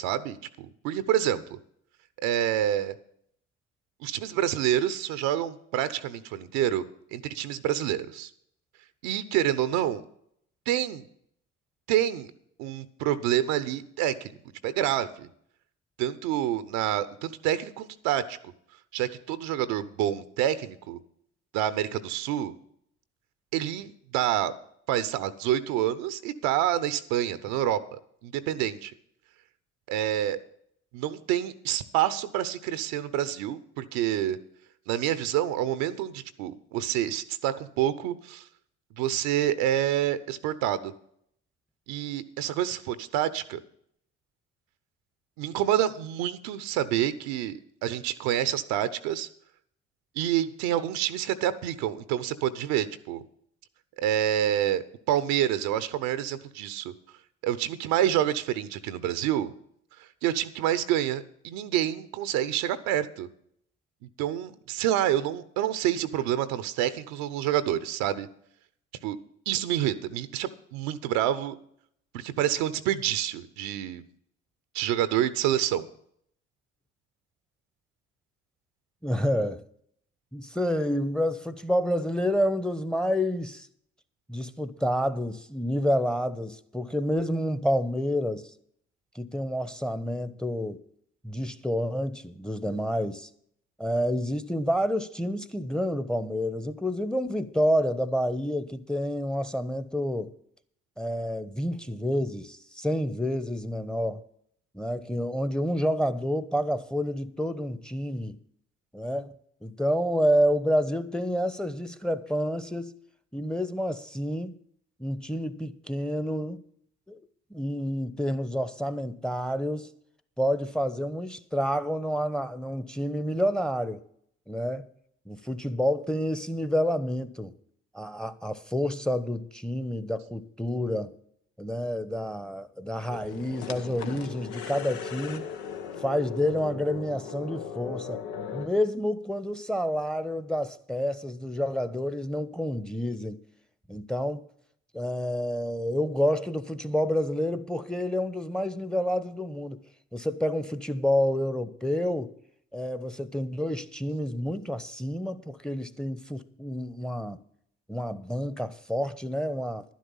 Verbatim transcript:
sabe? Tipo, porque, por exemplo, é, os times brasileiros só jogam praticamente o ano inteiro entre times brasileiros. E, querendo ou não, tem, tem um problema ali técnico, tipo, é grave. Tanto, na, tanto técnico quanto tático. Já que todo jogador bom técnico da América do Sul, ele dá, faz, sei lá, dezoito anos e tá na Espanha, tá na Europa, independente. É, não tem espaço para se crescer no Brasil, porque, na minha visão, ao momento onde tipo, você se destaca um pouco, você é exportado. E essa coisa que você falou de tática, me incomoda muito saber que a gente conhece as táticas e tem alguns times que até aplicam. Então você pode ver, tipo, é, o Palmeiras, eu acho que é o maior exemplo disso. É o time que mais joga diferente aqui no Brasil e é o time que mais ganha. E ninguém consegue chegar perto. Então, sei lá, eu não, eu não sei se o problema tá nos técnicos ou nos jogadores, sabe? Tipo, isso me irrita, me deixa muito bravo, porque parece que é um desperdício de, de jogador de seleção. É, não sei, o bra- futebol brasileiro é um dos mais disputados, nivelados, porque mesmo um Palmeiras, que tem um orçamento destoante dos demais, é, existem vários times que ganham do Palmeiras, inclusive um Vitória da Bahia, que tem um orçamento é, vinte vezes, cem vezes menor, né? Que, onde um jogador paga a folha de todo um time, né? Então, é, o Brasil tem essas discrepâncias e, mesmo assim, um time pequeno, em termos orçamentários, pode fazer um estrago numa- num time milionário, né? O futebol tem esse nivelamento, a, a, a força do time, da cultura, né? Da, da raiz, das origens de cada time, faz dele uma agremiação de força, mesmo quando o salário das peças, dos jogadores, não condizem. Então, é, eu gosto do futebol brasileiro porque ele é um dos mais nivelados do mundo. Você pega um futebol europeu, é, você tem dois times muito acima, porque eles têm fu- um- uma, uma banca forte, né? Uma,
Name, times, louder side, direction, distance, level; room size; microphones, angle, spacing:
voice 1, 0.0-1.6 2.2-2.9 4.0-6.8 7.1-8.3 9.0-10.0 10.7-11.0 11.9-12.3 12.6-14.3 14.6-15.3 16.0-18.4 18.9-21.0 21.5-22.5 23.5-24.5 24.9-28.9 29.9-30.4 30.9-34.4 34.9-38.4 39.0-40.9 41.9-43.6 45.4-49.3 50.2-53.2 54.0-56.9 57.4-59.5 60.0-63.3 64.2-68.3 69.0-69.2 69.5-71.5 72.1-74.0 74.7-75.9, right 11 dB, 75° right, 0.8 m, -27 dB
voice 2, 79.0-79.7 80.3-83.7 84.3-88.5 89.1-90.8 91.2-93.3 93.8-100.3 101.0-104.2 104.7-108.4 108.9-109.3 109.6-112.9 113.3-114.5 115.0-116.6 117.1-117.2 117.5-119.9 120.4-124.0 124.5-124.9 125.3-127.5 127.9-131.1 131.6-135.5 136.0-138.2 138.5-143.4 143.9-144.5 144.9-149.8 150.1-152.3 152.7-157.4 157.9-159.8, equal, ahead, 1.0 m, -29 dB
sound 1, 133.1-138.7, left 7 dB, 80° left, 1.1 m, -37 dB
11.5 x 10.5 x 5.5 m
hypercardioid pair, 50°, 34 cm